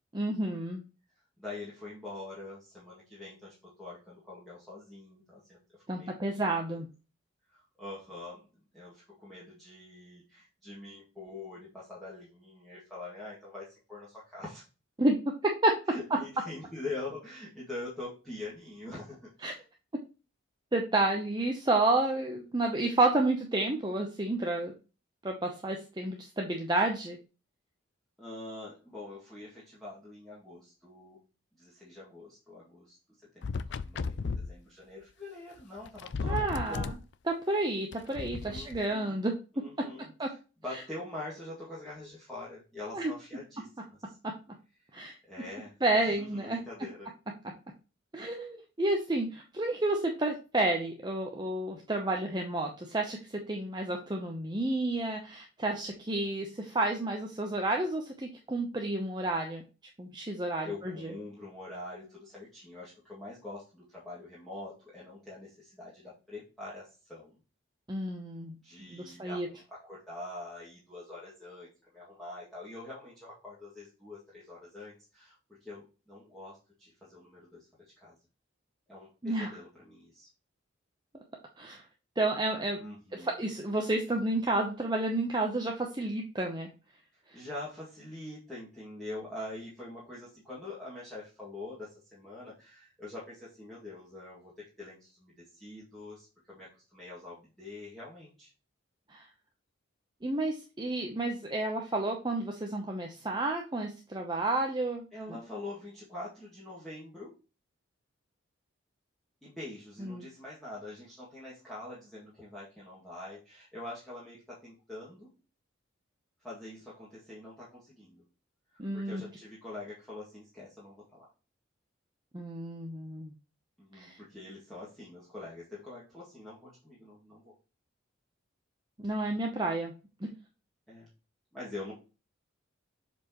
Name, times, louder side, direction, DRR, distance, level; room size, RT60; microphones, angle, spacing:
voice 1, 0.1-0.8 5.9-6.9 15.0-15.2 15.4-15.8 19.4-19.5 20.7-24.7 25.2-27.2 36.2-36.9 37.3-39.9 40.2-40.3 42.9-43.1 44.2-44.3 44.9-45.1 45.8-46.6 48.1-53.2 53.5-59.6 60.0-60.9 67.9-69.5 79.2-79.6 81.6-81.8 82.2-82.8 83.1-86.7 99.1-99.2 100.2-105.0 110.0-110.3 118.8-119.2 122.3-123.3 124.0-124.2 129.0-129.9 130.2-130.3, right 2 dB, 20° right, 1 dB, 0.8 m, -30 dB
voice 2, 1.4-6.4 6.7-6.8 7.5-8.5 8.7-14.7 15.9-19.5 28.2-31.2 31.6-33.0 33.3-36.9 38.4-39.2 39.5-44.2 45.0-45.8 46.0-47.1 60.6-67.4 68.6-78.2 78.9-80.3 82.8-83.4 87.1-98.5 105.1-107.3 109.4-115.3 116.4-118.2 118.9-121.3 123.8-127.5 130.9-131.1 131.5-131.9, left 2 dB, ahead, -9 dB, 2.1 m, -45 dB
sound 1, 33.4-34.5 35.6-35.7 35.9-37.0 37.9-38.8, left 4 dB, 60° left, 0.4 m, -34 dB
7.5 x 4.4 x 3.0 m, 0.31 s
head